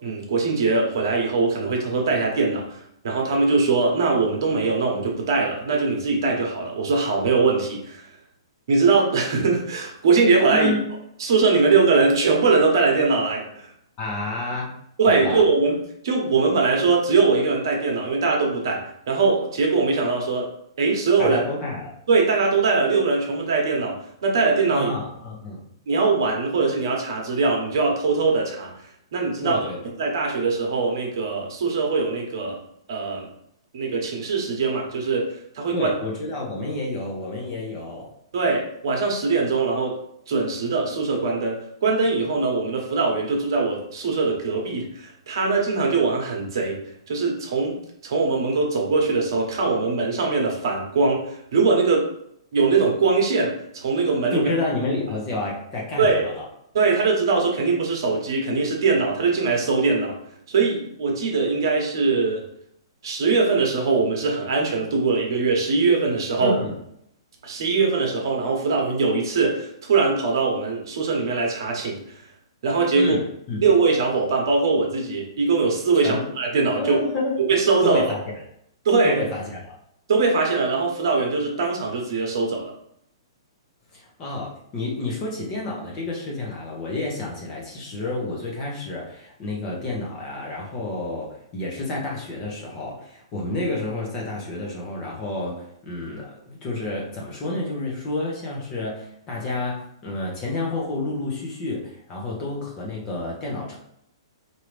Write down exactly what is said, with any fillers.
嗯，国庆节回来以后，我可能会偷偷带一下电脑，然后他们就说，那我们都没有，那我们就不带了，那就你自己带就好了。我说好，没有问题。你知道国庆节回来以后，宿舍里面六个人全部人都带了电脑来。啊，好对，就吧，我们就我们本来说只有我一个人带电脑，因为大家都不带，然后结果没想到说，诶，所有大家都人带了。对大家都带了，六个人全部带电脑，那带了电脑以啊，嗯嗯你要玩或者是你要查资料，你就要偷偷的查。那你知道对对对，在大学的时候，那个宿舍会有那个呃那个寝室时间嘛，就是他会关，对，我知道，我们也有，我们也有。对，晚上十点钟，然后准时的宿舍关灯。关灯以后呢，我们的辅导员就住在我宿舍的隔壁，他呢经常就玩很贼，就是从从我们门口走过去的时候，看我们门上面的反光，如果那个有那种光线从那个门里面，就知道你们里头是要在干什么对了。对，他就知道说肯定不是手机，肯定是电脑，他就进来搜电脑。所以我记得应该是十月份的时候，我们是很安全地度过了一个月。十一月份的时候，嗯，十一月份的时候，然后辅导员有一次突然跑到我们宿舍里面来查寝，然后结果嗯嗯，六位小伙伴，包括我自己，一共有四位小伙全伴的电脑就就被收都被发走了。现了，都被对，发现了。都被发现了，然后辅导员就是当场就直接收走了。哦，你你说起电脑的这个事情来了，我也想起来，其实我最开始那个电脑呀，然后也是在大学的时候，我们那个时候在大学的时候，然后嗯，就是怎么说呢？就是说像是大家嗯前前后后陆陆续续，然后都和那个电脑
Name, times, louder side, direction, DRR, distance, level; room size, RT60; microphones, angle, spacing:
voice 1, 0.0-8.1 8.7-10.7 11.2-13.7 15.0-15.8 16.0-20.5 20.8-21.4 22.1-24.9 25.9-28.7 29.1-29.7 30.0-32.6 32.9-33.3 33.7-35.9 38.3-40.0 40.3-46.8 47.1-47.8 48.0-52.1 52.5-54.5 56.0-56.3 56.7-60.2 60.5-62.5 63.0-66.6 67.4-72.0 72.6-73.2 73.6-77.0 77.4-78.0 78.8-79.2 80.1-82.7, right 4 dB, 55° right, 0 dB, 1.1 m, -21 dB
voice 2, 10.5-10.9 14.0-14.8 15.1-15.4 21.2-21.9 24.7-25.6 29.4-29.8 35.7-38.1 54.3-56.4 66.4-66.8 73.0-73.6 75.9-76.2 76.8-77.4 77.8-78.2 79.0-79.8 83.9-103.8, left 2 dB, 20° left, -2 dB, 0.8 m, -29 dB
4.7 x 2.7 x 3.2 m, 0.72 s
hypercardioid pair, 175°, 3 cm